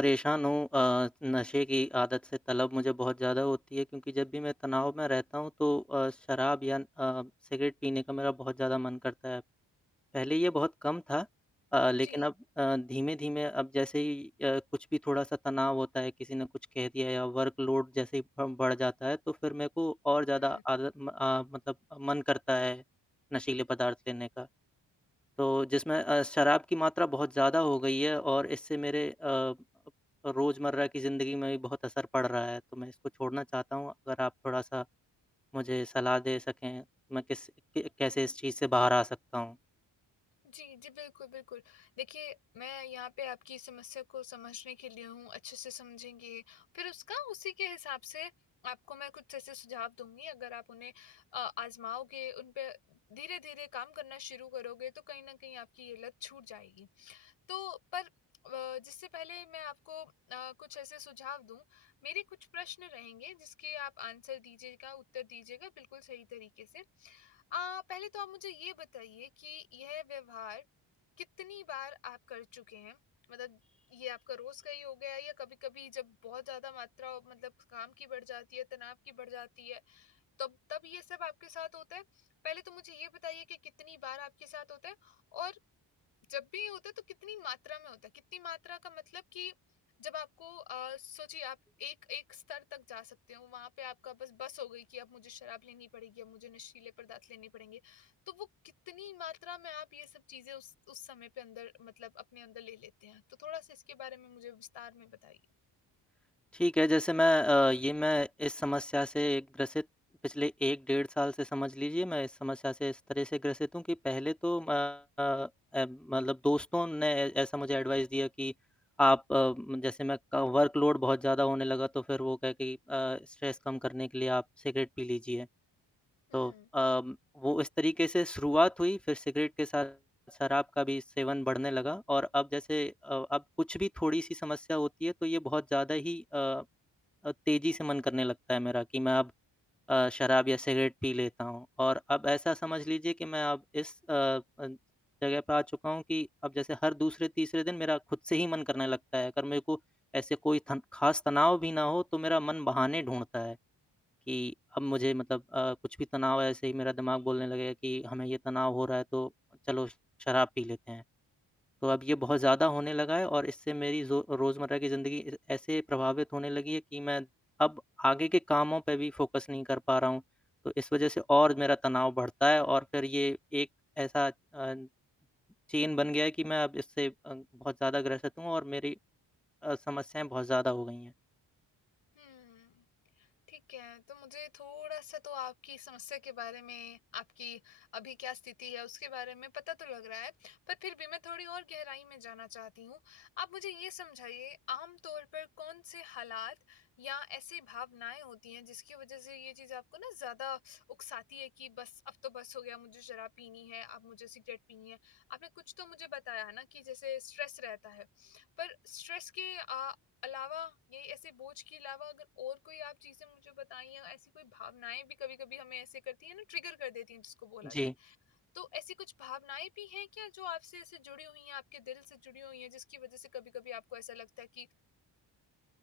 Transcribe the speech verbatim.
परेशान हूँ अ, नशे की आदत से तलब मुझे बहुत ज़्यादा होती है क्योंकि जब भी मैं तनाव में रहता हूँ तो अ, शराब या अ, सिगरेट पीने का मेरा बहुत ज़्यादा मन करता है। पहले ये बहुत कम था अ, लेकिन जी। अब अ, धीमे-धीमे अब जैसे ही अ, कुछ भी थोड़ा-सा तनाव होता है, किसी ने कुछ कह दिया या वर्कलोड जैसे ही ब बढ़ जाता है तो फिर मेरे को और ज़्यादा हुँ, आदत म अ, मतलब मन करता है नशीले पदार्थ लेने का। तो जिसमें अ, शराब की मात्रा बहुत ज़्यादा हो गई है और इससे मेरे अ, रोज़मर्रा की ज़िंदगी में भी बहुत असर पड़ रहा है, तो मैं इसको छोड़ना चाहता हूँ। अगर आप थोड़ा-सा मुझे सलाह दे सकें, मैं किस क कैसे इस चीज़ से बाहर आ सकता हूँ? जी, जी, बिल्कुल, बिल्कुल। देखिए, मैं यहाँ पे आपकी समस्या को समझने के लिए हूँ, अच्छे से समझेंगे, फिर उसका उसी के हिसाब से आपको मैं कुछ ऐसे सुझाव दूँगी, अगर आप उन्हें अ, आज़माओगे, उन पे धीरे-धीरे काम करना शुरू करोगे, तो कहीं न कहीं आपकी ये लत छूट जाएगी। तो पर अ, जिससे पहले मैं आपको अ, कुछ ऐसे सुझाव दूँ, मेरे कुछ प्रश्न रहेंगे, जिसके आप आंसर दीजिएगा, उत्तर दीजिएगा बिल्कुल सही तरीके से। अ, पहले तो आप मुझे ये बताइए कि यह व्यवहार कितनी बार आप कर चुके हैं? मतलब ये आपका रोज़ का ही हो गया है या कभी-कभी जब बहुत ज़्यादा मात्रा मतलब काम की बढ़ जाती है, तनाव की बढ़ जाती है, तब तब ये सब आपके साथ होता है? पहले तो मुझे ये बताइए कि कितनी बार आपके साथ होता है? और जब भी होता है तो कितनी मात्रा में होता है? कितनी मात्रा का मतलब कि जब आपको अ, सोचिए आप एक एक स्तर तक जा सकते हो, वहाँ पे आपका बस बस हो गई कि अब मुझे शराब लेनी पड़ेगी, अब मुझे नशीले पदार्थ लेने पड़ेंगे। तो वो कितनी मात्रा में आप ये सब चीज़ें उस उस समय पे अंदर मतलब अपने अंदर ले लेते हैं? तो थोड़ा-सा इसके बारे में मुझे विस्तार में बताइए। ठीक है, जैसे मैं अ, ये मैं इस समस्या से ग्रसित पिछले एक डेढ़ साल से समझ लीजिए मैं इस समस्या से इस तरह से ग्रसित हूँ कि पहले तो म अ अ, मतलब दोस्तों ने ऐ ऐसा मुझे एडवाइस दिया कि आप अ, जैसे मैं क वर्कलोड बहुत ज़्यादा होने लगा तो फिर वो कहे कि अ, स्ट्रेस कम करने के लिए आप सिगरेट पी लीजिए। तो हुँ, अम, वो इस तरीके से शुरुआत हुई, फिर सिगरेट के साथ शराब का भी सेवन बढ़ने लगा और अब जैसे अ, अब कुछ भी थोड़ी-सी समस्या होती है तो ये बहुत ज़्यादा ही अ अ, तेज़ी से मन करने लगता है मेरा कि मैं अब अ, शराब या सिगरेट पी लेता हूँ। और अब ऐसा समझ लीजिए कि मैं अब इस अ अ, जगह पे आ चुका हूँ कि अब जैसे हर दूसरे-तीसरे दिन मेरा खुद से ही मन करने लगता है। अगर मेरे को ऐसे कोई थन ख़ास तनाव भी ना हो तो मेरा मन बहाने ढूँढता है। कि अब मुझे मतलब अ, कुछ भी तनाव है ऐसे ही मेरा दिमाग बोलने लगेगा कि हमें ये तनाव हो रहा है तो चलो शराब पी लेते हैं। तो अब ये बहुत ज़्यादा होने लगा है और इससे मेरी ज़ो रोज़मर्रा की ज़िंदगी इस ऐसे प्रभावित होने लगी है कि मैं अब आगे के कामों पे भी फ़ोकस नहीं कर पा रहा हूँ। तो इस वज़ह से और मेरा तनाव बढ़ता है और फिर ये एक ऐसा अ, चेन बन गया है कि मैं अब इससे अ, बहुत ज़्यादा ग्रसित हूँ और मेरी अ, समस्याएँ बहुत ज़्यादा हो गई हैं। हुँ। ठीक है, तो मुझे थोड़ा-सा तो आपकी समस्या के बारे में, आपकी अभी क्या स्थिति है उसके बारे में पता तो लग रहा है, पर फिर भी मैं थोड़ी और गहराई में जाना चाहती हूँ। आप मुझे ये समझाइए, आम तौर पर कौन-से हालात या ऐसी भावनाएँ होती हैं जिसकी वज़ह से ये चीज़ आपको ना ज़्यादा उकसाती है कि बस अब तो बस हो गया, मुझे शराब पीनी है, अब मुझे सिगरेट पीनी है। आपने कुछ तो मुझे बताया है ना कि जैसे स्ट्रेस रहता है, पर स्ट्रेस के अ, अलावा ये ऐसे बोझ के अलावा अगर और कोई आप चीज़ें मुझे बताएँ या ऐसी कोई भावनाएँ भी कभी-कभी हमें ऐसे करती हैं ना, ट्रिगर कर देती हैं जिसको बोला जाए। जी। तो ऐसी कुछ भावनाएँ भी हैं क्या जो आपसे ऐसे जुड़ी हुई हैं, आपके दिल से जुड़ी हुई हैं जिसकी वज़ह से कभी-कभी आपको ऐसा लगता है कि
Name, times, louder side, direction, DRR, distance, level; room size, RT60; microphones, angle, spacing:
voice 1, 0.0-2.2 2.5-9.4 10.1-11.3 11.7-14.6 14.9-16.5 16.8-22.8 23.3-24.5 25.4-29.6 30.2-32.9 33.2-34.8 35.5-36.8 37.1-37.5 37.7-39.6 106.5-109.8 110.2-118.5 119.0-125.5 126.3-130.0 130.4-136.6 137.2-139.3 139.9-144.8 145.2-148.0 148.3-149.8 150.1-153.6 154.3-159.3 159.7-159.9 160.3-161.0 161.8-167.3 167.6-170.2 170.6-173.7 174.0-174.9 175.7-178.9 179.6-181.1 217.6-217.9, left 1 dB, ahead, 2.4 m, -31 dB
voice 2, 11.9-12.3 20.4-20.6 40.4-48.3 48.6-58.1 58.4-62.3 62.5-70.6 71.2-73.0 73.3-73.6 73.9-82.1 82.4-85.6 86.3-89.5 90.0-105.4 126.3-126.7 182.1-182.8 183.2-210.0 210.2-218.2 218.5-224.7, left 10 dB, 75° left, 4.3 m, -44 dB
open air
cardioid pair, 65°, 45 cm